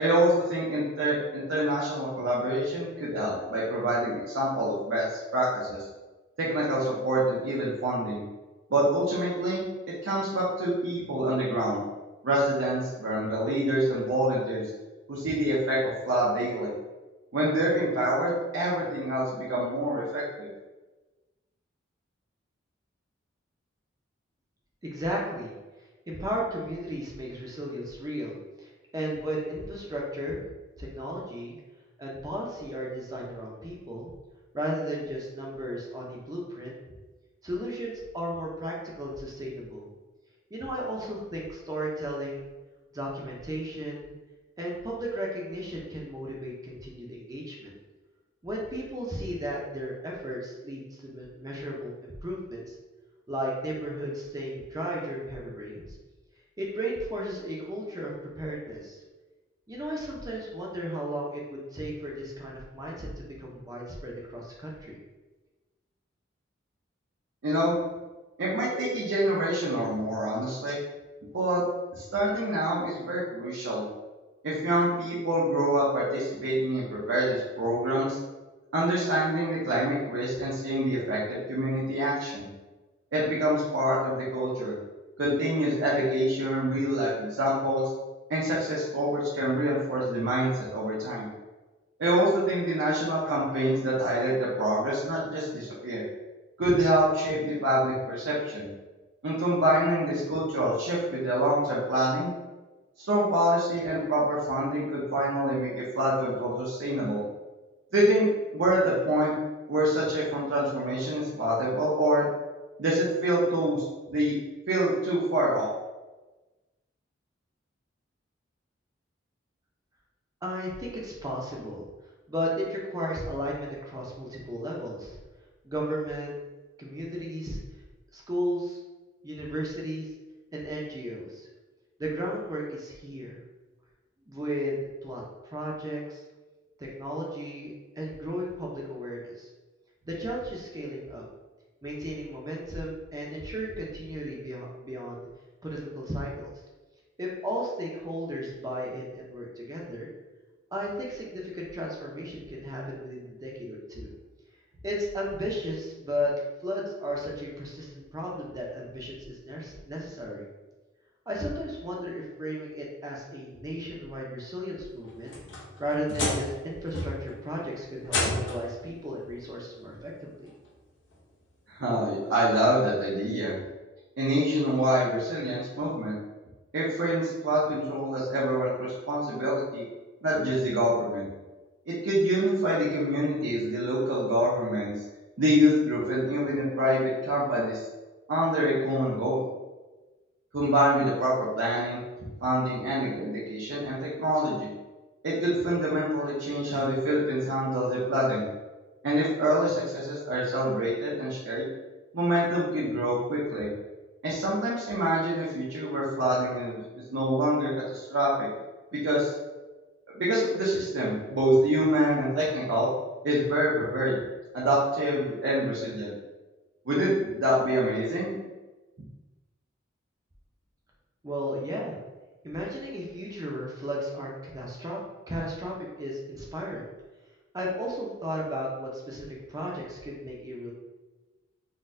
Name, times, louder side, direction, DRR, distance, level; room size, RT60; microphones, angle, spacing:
voice 1, 0.0-5.8 6.4-8.2 8.7-9.7 10.0-11.8 12.2-14.7 15.1-16.7 17.3-20.5 67.4-67.8 68.4-70.8 71.3-71.6 71.9-73.8 74.4-78.2 78.7-82.5 83.1-84.7 85.2-87.9 88.3-91.3 92.0-96.0 96.6-98.7 99.2-102.3 103.0-107.2 107.9-109.3 109.7-112.3 112.8-113.8 114.1-114.4 114.7-115.7 171.7-173.6 174.2-176.2 176.7-179.8 180.2-181.3 181.9-185.0 185.4-187.8 188.3-189.4 190.5-192.0 192.4-194.7 195.2-198.5 199.0-201.7 202.1-203.7 204.2-206.8 207.1-208.5 208.9-209.3 210.1-212.9 213.2-214.1 214.5-216.1 216.9-218.3, right 1 dB, 85° right, -6 dB, 0.7 m, -26 dB
voice 2, 24.8-25.5 26.1-30.4 30.8-31.6 32.0-34.1 34.5-36.8 37.4-39.9 40.5-42.5 42.9-44.1 44.6-47.7 48.4-52.7 53.3-56.0 56.6-59.0 59.7-65.0 120.4-125.2 125.6-126.4 126.8-127.6 128.1-128.8 129.2-130.1 130.5-131.5 132.0-133.4 134.3-136.2 136.8-139.5 140.1-141.2 141.8-145.3 145.6-146.5 147.2-150.1 150.7-154.1 154.8-156.3 156.6-160.5 161.3-170.5 221.2-222.0 222.4-225.0 225.3-226.9 227.5-230.7, equal, 20° right, -2 dB, 0.5 m, -35 dB
sound 1, 165.0-166.6 166.9-167.4 168.0-168.7 169.9-170.0 170.6-170.7 172.3-172.4, left 2 dB, 80° left, 0.7 m, -31 dB
3.9 x 2.1 x 2.5 m, 1.2 s
head